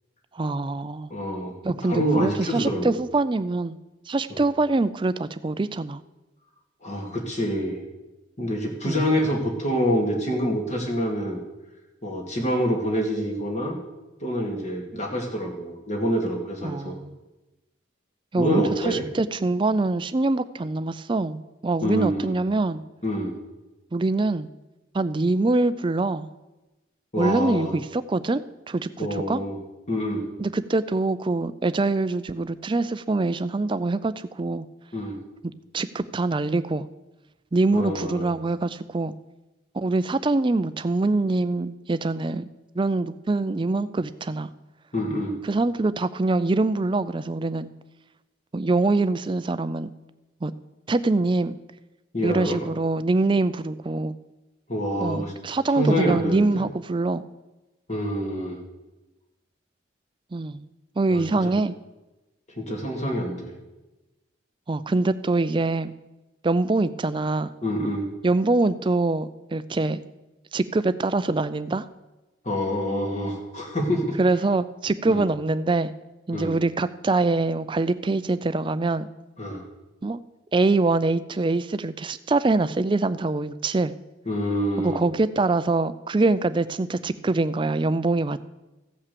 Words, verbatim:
아. 어 야 그 근데 방법 많이 그래도 사십 대 추천해주더라고. 후반이면 사십 대 어. 후반이면 그래도 아직 어리잖아. 아 그치. 근데 이제 응. 부장에서 보통 이제 진급 못 하시면은 뭐 지방으로 보내지거나 또는 이제 나가시더라고. 내보내더라고 회사에서. 어. 야 너는 우리도 어때? 사십 대 중반은 십 년밖에 안 남았어. 와 우리는 음, 어떠냐면 음. 우리는 다 님을 불러. 원래는 이거 와, 있었거든? 조직 구조가? 어, 음, 근데 그때도 그 애자일 조직으로 트랜스포메이션 한다고 해가지고 음, 직급 다 날리고 님으로 어, 부르라고 해가지고 어, 우리 사장님 뭐 전무님 예전에 그런 높은 임원급 있잖아. 음, 음, 그 사람들도 다 그냥 이름 불러. 그래서 우리는 뭐 영어 이름 쓰는 사람은 뭐 테드님 이야, 이런 식으로 닉네임 부르고 와, 어, 사장도 그냥 님 상상해보니까, 하고 불러. 음, 응. 어, 아 진짜, 이상해. 진짜 상상이 안 돼. 어, 근데 또 이게 연봉 있잖아. 음, 음, 연봉은 또 이렇게 직급에 따라서 나뉜다? 어, 그래서 직급은 음, 없는데, 이제 음, 우리 각자의 관리 페이지에 들어가면, 어, 뭐, 에이 원, 에이 투, 에이 쓰리 이렇게 숫자를 해놨어. 일, 이, 삼, 사, 오, 육, 칠. 그리고 음, 거기에 따라서, 그게 그러니까 내 진짜 직급인 거야. 연봉이 맞,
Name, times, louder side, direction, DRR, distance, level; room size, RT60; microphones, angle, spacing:
voice 1, 0.3-1.1 1.6-3.8 4.1-6.0 8.9-9.1 16.6-17.2 18.3-22.8 23.9-24.5 24.9-26.3 27.2-29.4 30.4-34.6 35.7-36.9 37.5-39.1 39.7-42.5 42.8-44.5 45.4-47.7 48.5-49.9 50.4-50.5 50.9-51.6 52.2-54.2 55.0-57.2 60.3-60.7 61.0-61.7 64.7-65.9 66.4-67.5 68.2-70.0 70.5-71.9 74.2-75.9 76.3-79.1 80.0-80.2 80.5-83.9 84.8-88.4, right 3 dB, 25° right, 13 dB, 0.4 m, -24 dB
voice 2, 1.1-1.5 1.8-3.0 4.3-4.4 6.8-7.8 8.4-11.4 12.0-13.8 14.2-16.9 18.4-19.0 21.8-22.3 23.0-23.3 27.1-27.7 29.0-29.6 29.9-30.2 34.9-35.2 37.7-38.3 44.9-45.4 52.1-52.6 54.7-55.3 55.7-56.6 57.9-58.6 61.1-61.5 62.6-63.5 67.6-68.1 72.4-74.2 75.1-75.2 76.3-76.6 79.4-79.6 84.3-85.0, equal, 35° left, 1 dB, 2.3 m, -26 dB
15.5 x 5.7 x 6.8 m, 1.1 s
head